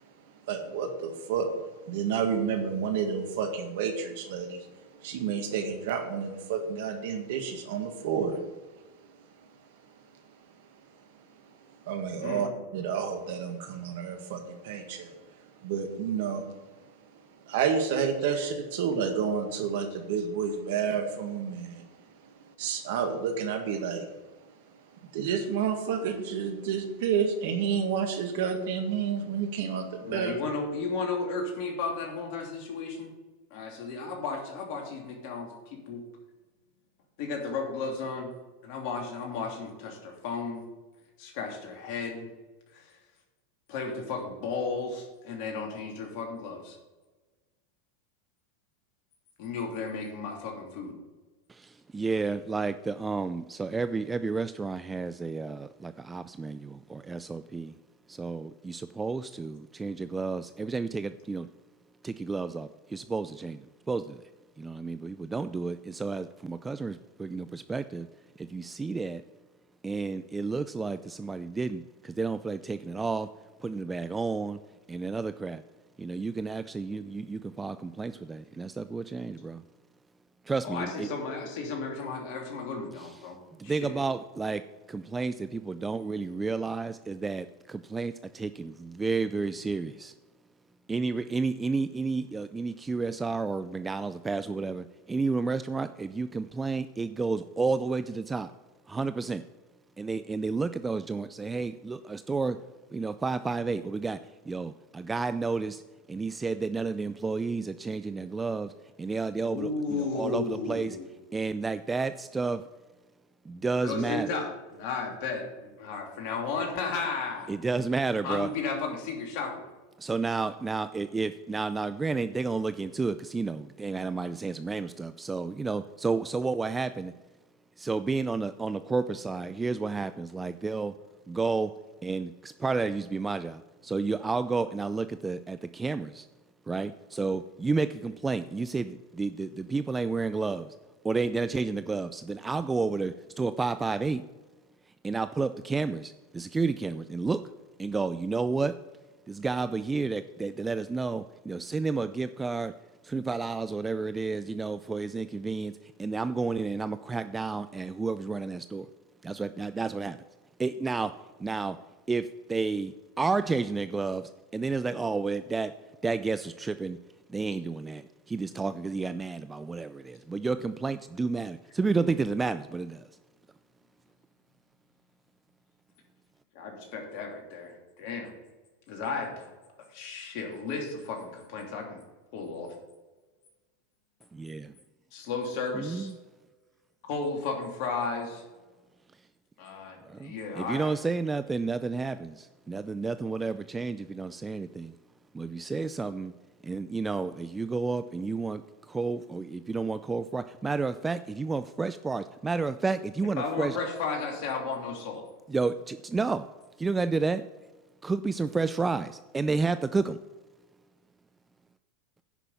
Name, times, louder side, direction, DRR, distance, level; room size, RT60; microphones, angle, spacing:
voice 1, 0.5-1.5 1.8-8.4 11.8-15.2 15.6-16.4 17.4-21.9 22.6-24.1 24.9-30.4, right 7 dB, 65° right, 5 dB, 1.7 m, -30 dB
voice 2, 30.0-33.1 33.5-36.0 37.2-38.3 38.6-40.6 41.2-42.3 42.7-42.9 43.7-46.8 49.4-51.0 80.6-83.4 83.6-84.0 109.4-111.1 113.8-117.5 118.2-119.7 176.5-178.3 178.9-179.5 179.9-182.0 182.3-182.7 185.1-186.1 187.1-188.4 189.6-190.9 203.4-205.2, left 4 dB, 60° left, 1 dB, 2.8 m, -34 dB
voice 3, 51.5-57.7 58.1-61.5 62.0-64.2 64.6-68.1 68.4-69.2 69.8-73.3 73.6-74.6 74.9-75.6 76.0-79.6 80.5-81.1 83.2-83.3 83.6-90.1 90.9-98.5 98.9-99.4 100.0-102.6 102.9-104.2 104.5-105.8 106.1-108.7 109.0-111.0 111.3-112.6 113.5-114.3 117.5-118.5 120.0-127.1 127.8-131.0 131.3-131.7 132.0-136.3 136.7-140.8 141.0-144.2 145.0-147.4 147.8-148.8 149.3-152.7 153.0-158.9 159.2-160.2 160.6-161.1 161.4-161.8 162.1-165.7 166.0-167.0 167.3-173.1 184.3-184.7 185.7-186.2 190.0-195.0 195.3-196.3 196.6-198.6 198.9-203.8 205.5-206.5 206.8-207.5 208.0-210.2, right 4 dB, 15° right, 12 dB, 0.4 m, -31 dB
10.0 x 6.0 x 7.0 m, 1.2 s
hypercardioid pair, 90°, 0 cm